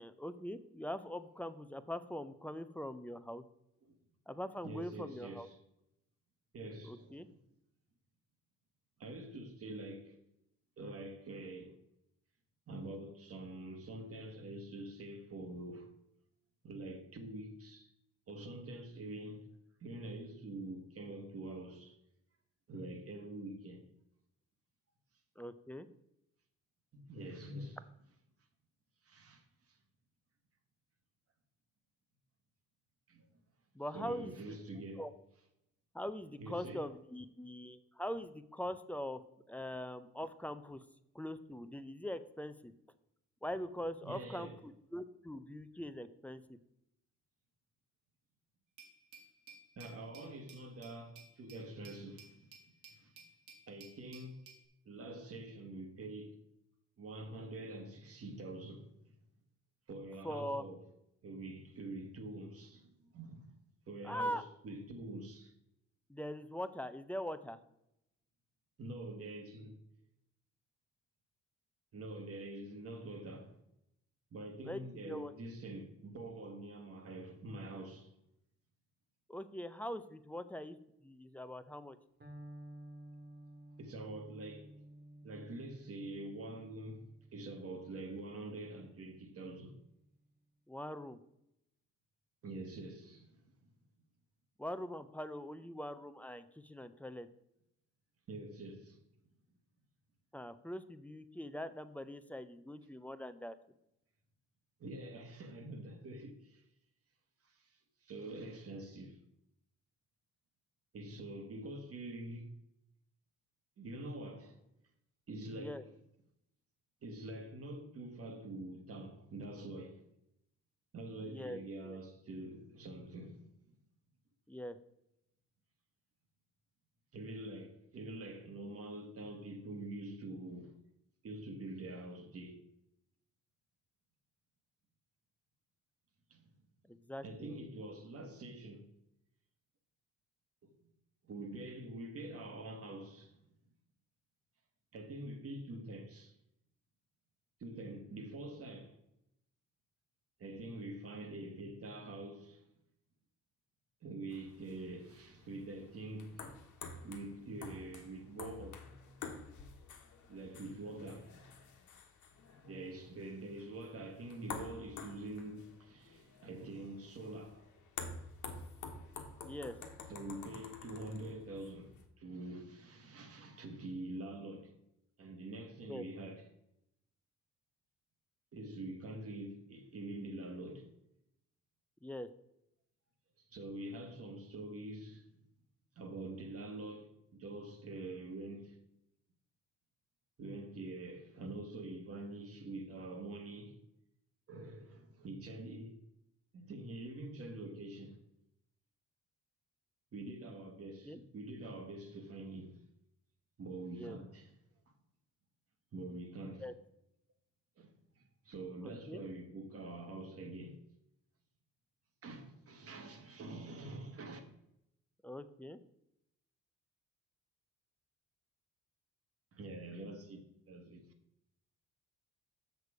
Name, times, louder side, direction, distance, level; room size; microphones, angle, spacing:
voice 1, 0.0-3.4 4.3-5.5 6.8-7.3 25.4-25.9 33.7-34.3 35.0-35.1 35.9-39.2 39.5-40.8 41.1-42.7 43.4-46.6 60.2-60.6 64.0-64.4 66.1-67.6 74.6-75.3 79.3-80.8 81.0-82.0 90.7-91.2 94.6-97.3 100.3-103.6 115.6-115.8 121.3-122.0 124.5-124.8 136.9-137.5 169.4-169.7 175.9-176.0 182.0-182.3 201.0-201.2 203.9-204.2 206.6-206.7 209.1-209.2 215.2-215.8, equal, 5° left, 0.5 m, -42 dB
voice 2, 4.6-5.6 6.5-7.4 9.0-10.2 10.8-11.7 12.7-15.9 16.6-17.9 18.3-19.5 19.8-22.0 22.7-23.8 26.9-27.8 29.0-29.8 33.1-33.3 33.9-35.0 36.4-36.8 44.0-44.6 49.8-52.3 52.9-53.1 53.7-54.4 54.8-56.4 57.0-59.1 59.9-60.9 61.2-63.5 63.9-65.5 68.8-69.8 71.9-73.6 74.3-78.1 83.8-84.7 85.2-89.8 92.4-93.7 98.3-99.0 104.8-106.6 107.4-109.2 110.9-112.5 113.8-114.6 115.3-115.8 117.0-120.0 120.9-123.4 127.1-130.7 131.2-132.6 136.3-136.5 137.2-138.9 140.6-140.7 141.2-143.3 144.9-146.4 147.6-149.0 150.4-152.6 154.0-156.5 157.0-158.8 160.3-161.3 162.7-167.7 170.1-174.7 175.2-176.5 178.5-180.9 183.5-185.3 186.0-188.8 190.4-193.8 194.5-196.0 196.5-198.2 200.1-202.8 203.6-204.5 205.9-206.7 207.8-210.8 212.2-214.4 219.5-221.0, right 2 dB, 50° right, 1.4 m, -46 dB
Glass, 48.8-54.7, right 5 dB, 85° right, 2.0 m, -58 dB
Electric guitar, 82.2-90.0, right 1 dB, 35° right, 1.6 m, -55 dB
sound 1, 154.3-172.1, left 4 dB, 80° left, 1.3 m, -50 dB
6.8 x 6.4 x 4.9 m
cardioid pair, 90°, 30 cm